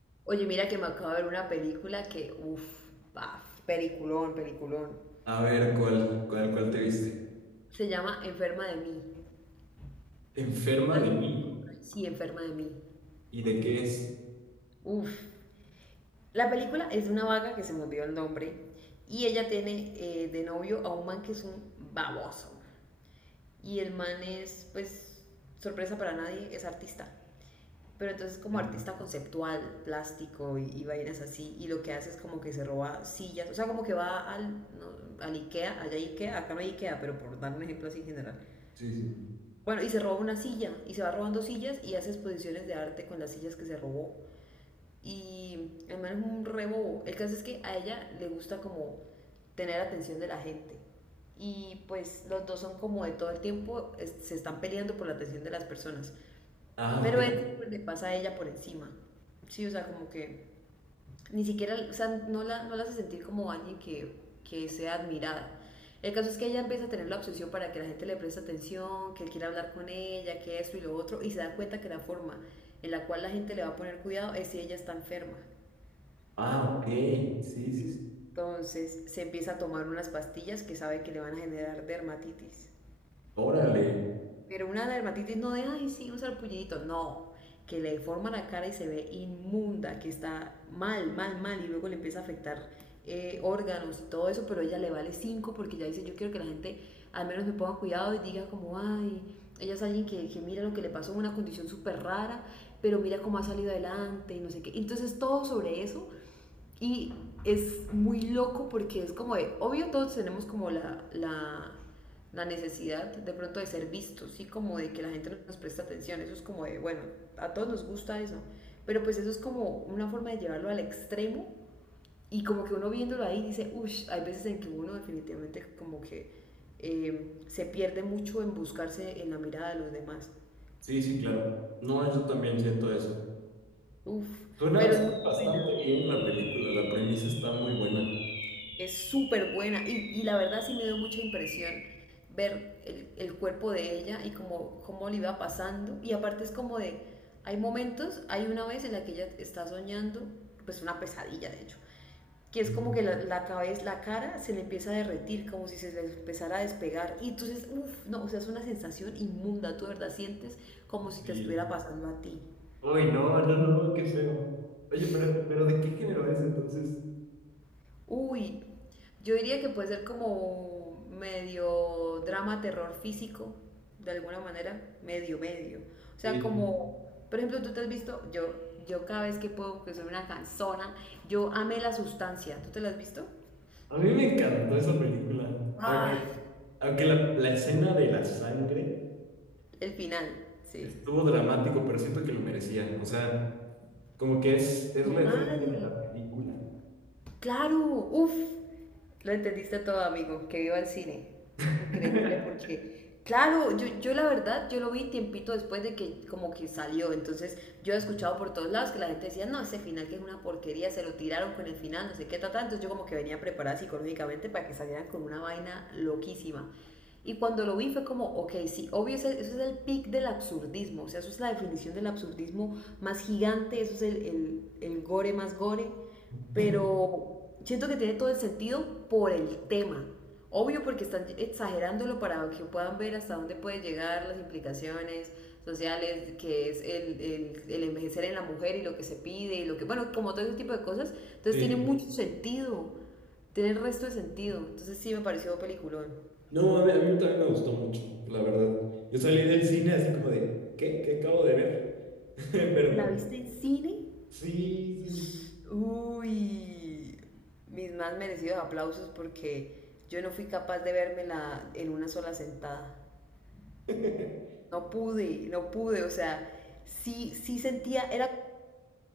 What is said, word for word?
Oye, mira que me acabo de ver una película que, uff, peliculón, peliculón. A ver, ¿cuál, cuál, cuál te viste? Se llama Enferma de mí. Enferma de mí. Sí, Enferma de mí. ¿Y de qué es? Uf. La película es de una vaga que se me olvidó el nombre y ella tiene eh, de novio a un man que es un baboso. Y el man es, pues, sorpresa para nadie, es artista. Pero entonces como artista conceptual, plástico y, y vainas así, y lo que hace es como que se roba sillas, o sea, como que va al, no, al Ikea, allá hay Ikea, acá no hay Ikea, pero por dar un ejemplo así general. Sí, sí. Bueno, y se roba una silla, y se va robando sillas y hace exposiciones de arte con las sillas que se robó. Y además es un rebobo. El caso es que a ella le gusta como tener atención de la gente. Y pues los dos son como de todo el tiempo, es- se están peleando por la atención de las personas. Ah, Pero ok. él pues, le pasa a ella por encima. Sí, o sea, como que ni siquiera, o sea, no la, no la hace sentir como alguien que, que sea admirada. El caso es que ella empieza a tener la obsesión para que la gente le preste atención, que él quiera hablar con ella, que esto y lo otro, y se da cuenta que la forma en la cual la gente le va a poner cuidado es si ella está enferma. Ah, ok. Sí, sí, sí. Entonces se empieza a tomar unas pastillas que sabe que le van a generar dermatitis. Órale. Pero una dermatitis no de, ay, sí, un sarpullidito, no, que le deforma la cara y se ve inmunda, que está mal, mal, mal, y luego le empieza a afectar eh, órganos y todo eso, pero ella le vale cinco porque ella dice, yo quiero que la gente al menos me ponga cuidado y diga como, ay, ella es alguien que, que mira lo que le pasó en una condición súper rara, pero mira cómo ha salido adelante y no sé qué. Entonces todo sobre eso y es muy loco porque es como de, obvio todos tenemos como la, la, la necesidad de pronto de ser vistos, sí, como de que la gente nos preste atención, eso es como de, bueno, a todos nos gusta eso, pero pues eso es como una forma de llevarlo al extremo y como que uno viéndolo ahí dice, uff, hay veces en que uno definitivamente como que eh, se pierde mucho en buscarse en la mirada de los demás. Sí, sí, claro. No, yo también siento eso. Uff, Suena, pero es suena muy buena. bastante bien la película, la premisa está muy buena. Es súper buena y, y la verdad sí me dio mucha impresión ver el, el cuerpo de ella y cómo, cómo le iba pasando. Y aparte es como de, hay momentos, hay una vez en la que ella está soñando, pues una pesadilla de hecho, que es como que la, la cabeza, la cara se le empieza a derretir, como si se le empezara a despegar. Y entonces, uff, no, o sea, es una sensación inmunda, tú de verdad sientes como si te estuviera Sí. pasando a ti. Uy, no, no, no, no, qué feo. Oye, pero, pero ¿de qué género es entonces? Uy, yo diría que puede ser como medio drama, terror físico, de alguna manera, medio, medio. O sea, Sí. como, por ejemplo, tú te has visto, yo, yo cada vez que puedo, que soy una canzona, yo amé La Sustancia, ¿tú te la has visto? A mí me encantó esa película. Ah, Aunque, aunque la, la escena de la sangre el final, sí. estuvo dramático, pero siento que lo merecía. O sea, como que es, es la esencia de Total. la película. Claro, uff, lo entendiste todo, amigo, que viva el cine. Increíble porque, claro, yo, yo la verdad, yo lo vi tiempito después de que como que salió, entonces yo he escuchado por todos lados que la gente decía, no, ese final que es una porquería, se lo tiraron con el final, no sé qué, tal, entonces yo como que venía preparada psicológicamente para que salieran con una vaina loquísima. Y cuando lo vi fue como, ok, sí, obvio, ese- eso es el pic del absurdismo, o sea, eso es la definición del absurdismo más gigante, eso es el, el, el gore más gore, pero siento que tiene todo el sentido por el tema. Obvio porque están exagerándolo para que puedan ver hasta dónde puede llegar las implicaciones sociales, que es el, el, el envejecer en la mujer y lo que se pide, y lo que, bueno, como todo ese tipo de cosas. Entonces tiene Sí. mucho sentido, tiene el resto de sentido. Entonces sí me pareció peliculón. No, a mí, a mí también me gustó mucho, la verdad. Yo salí del cine así como de, ¿qué? ¿Qué acabo de ver? ¿La Pero viste en cine? sí, sí. Uy, mis más merecidos aplausos porque yo no fui capaz de vérmela en una sola sentada. No pude, no pude, o sea, sí, sí sentía, era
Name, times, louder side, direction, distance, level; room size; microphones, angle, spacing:
voice 1, 0.3-2.7 3.1-3.4 3.7-5.0 7.7-9.1 10.9-11.1 11.9-12.8 14.8-15.2 16.3-18.6 19.1-22.6 23.6-24.9 25.6-27.1 28.0-38.4 39.7-44.1 45.0-49.0 49.6-50.8 51.4-56.1 57.0-58.9 59.5-60.4 61.3-64.1 64.5-65.5 66.0-72.4 72.8-75.4 77.8-78.0 78.4-82.5 84.5-87.2 87.7-92.7 93.1-96.8 97.1-99.3 99.6-106.1 106.8-111.8 112.3-117.1 117.4-118.4 118.9-121.5 122.3-126.2 126.8-130.3 134.1-134.4 134.8-135.1 135.4-135.6 138.8-141.8 142.3-147.0 147.4-150.3 150.7-151.7 152.5-162.4 165.0-165.2 168.1-168.6 169.2-173.5 174.0-175.8 176.2-176.9 177.3-183.3 185.8-186.2 189.8-190.4 190.7-191.0 195.0-195.9 197.4-198.5 199.2-201.2 201.9-202.9 203.3-216.7 217.2-226.0 226.6-227.3 227.6-230.1 230.5-235.3 235.7-243.0 243.6-246.2 252.9-254.1 255.1-257.2 257.7-259.7 260.1-262.9 264.7-266.5 267.0-268.3, equal, 5° left, 0.4 m, -35 dB
voice 2, 5.3-7.1 10.4-11.4 13.3-14.0 28.5-28.6 38.8-39.2 56.8-57.2 76.4-77.3 77.5-77.9 83.4-84.0 130.9-131.5 131.8-133.2 134.6-134.9 135.2-138.1 152.6-152.8 161.2-161.5 162.8-164.4 164.9-166.9 176.2-176.4 183.9-185.5 185.9-186.2 186.8-188.9 190.8-193.3 194.2-196.6 201.6-202.3 226.3-226.7 241.5-241.7 246.5-248.7 249.1-250.5 250.8-251.7 252.4-253.0 254.4-255.4 263.9-264.3, equal, 85° right, 2.1 m, -28 dB
sound 1, 134.9-141.9, left 2 dB, 20° left, 1.5 m, -41 dB
15.0 x 11.0 x 2.5 m
head